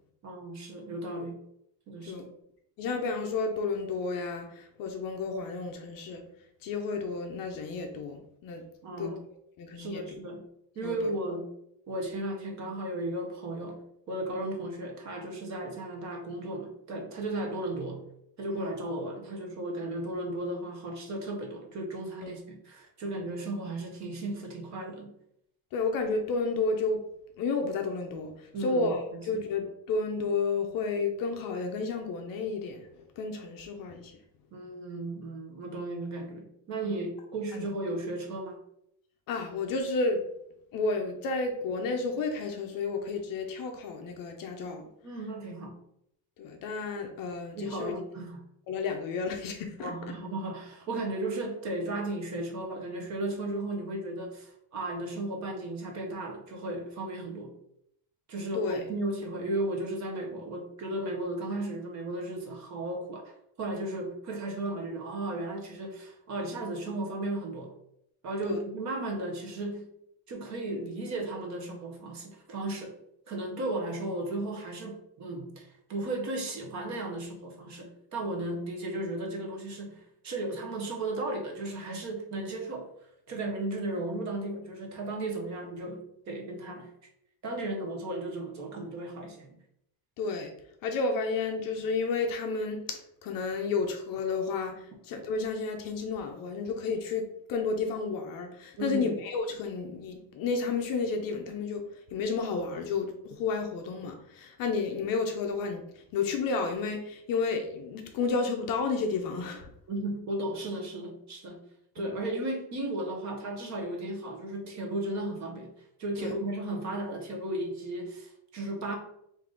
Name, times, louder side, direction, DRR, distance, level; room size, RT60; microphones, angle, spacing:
voice 1, 0.2-1.4 1.9-2.3 8.8-9.2 9.8-10.4 10.8-11.5 11.9-13.8 14.1-18.0 18.4-25.1 28.5-29.4 34.5-38.6 45.0-45.7 47.6-48.4 49.8-57.5 58.3-67.7 68.2-69.9 70.3-72.9 73.3-82.9 83.3-86.9 87.4-89.5 98.8-99.1 109.9-111.6 111.9-115.7 116.0-118.9, right 1 dB, 35° right, 1 dB, 0.7 m, -35 dB
voice 2, 2.8-6.2 6.6-8.6 9.0-9.1 9.6-10.0 10.8-11.0 18.5-18.7 23.2-23.3 25.7-27.0 27.4-34.1 36.8-37.0 37.5-37.7 39.3-40.2 40.7-44.8 46.4-47.9 48.7-49.9 58.5-58.8 68.4-68.6 90.2-90.5 90.8-101.8 102.1-109.7 112.0-112.1 116.2-116.4, left 4 dB, 45° left, 4 dB, 0.5 m, -31 dB
3.4 x 2.6 x 3.7 m, 0.74 s
cardioid pair, 180°, 48 cm